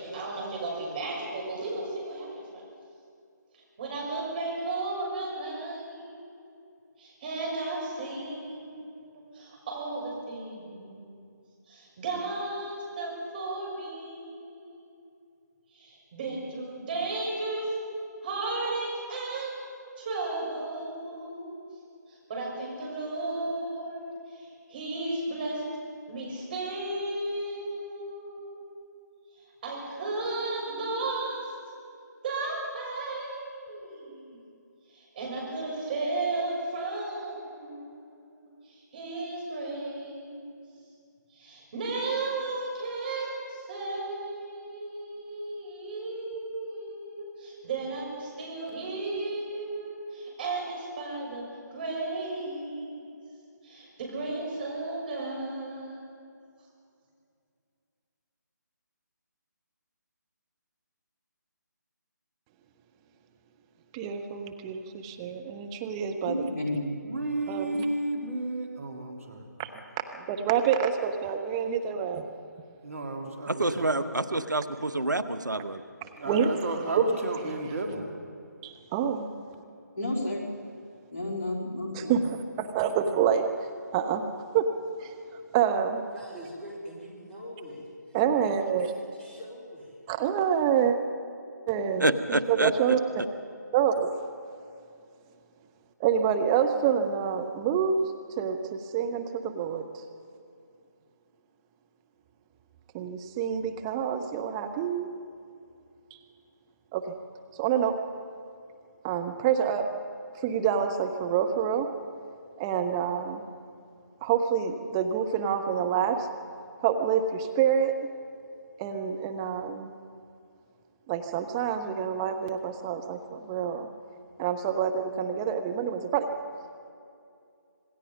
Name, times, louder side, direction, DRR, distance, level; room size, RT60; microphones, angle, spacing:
voice 1, 0.0-2.6 3.8-6.4 7.0-11.3 11.7-15.0 15.7-17.7 18.2-19.7 20.0-21.6 22.1-25.6 26.1-28.6 29.6-31.4 32.2-34.4 34.9-38.4 38.6-40.4 41.3-53.1 53.6-56.2, right 2 dB, 30° right, -3 dB, 6.4 m, -34 dB
voice 2, 63.9-66.4 67.5-67.7 69.6-69.7 70.1-72.2 76.2-76.5 78.6-79.3 81.9-83.5 83.9-84.2 84.5-84.7 85.0-85.1 85.5-86.0 88.1-88.9 90.1-91.0 91.7-93.0 93.7-94.1 96.0-98.0 98.4-99.9 102.9-105.1 106.9-107.1 107.6-108.0 109.0-109.9 110.4-111.9 112.6-113.4 114.2-116.3 116.8-118.0 118.8-119.9 121.1-123.9 124.4-126.3, right 8 dB, 15° right, 5 dB, 0.9 m, -27 dB
voice 3, 66.3-66.9 80.0-80.5 81.1-82.1, left 1 dB, 40° left, -4 dB, 5.0 m, -31 dB
voice 4, 67.0-69.4 72.8-74.0 76.2-78.1, right 2 dB, 50° right, 2 dB, 3.4 m, -33 dB
voice 5, 73.5-75.8 92.0-92.7, right 2 dB, 75° right, 12 dB, 1.2 m, -27 dB
voice 6, 86.1-90.0, equal, 5° left, -8 dB, 4.7 m, -44 dB
26.5 x 19.0 x 5.4 m, 2.4 s
figure-of-eight pair, 150°, 10 cm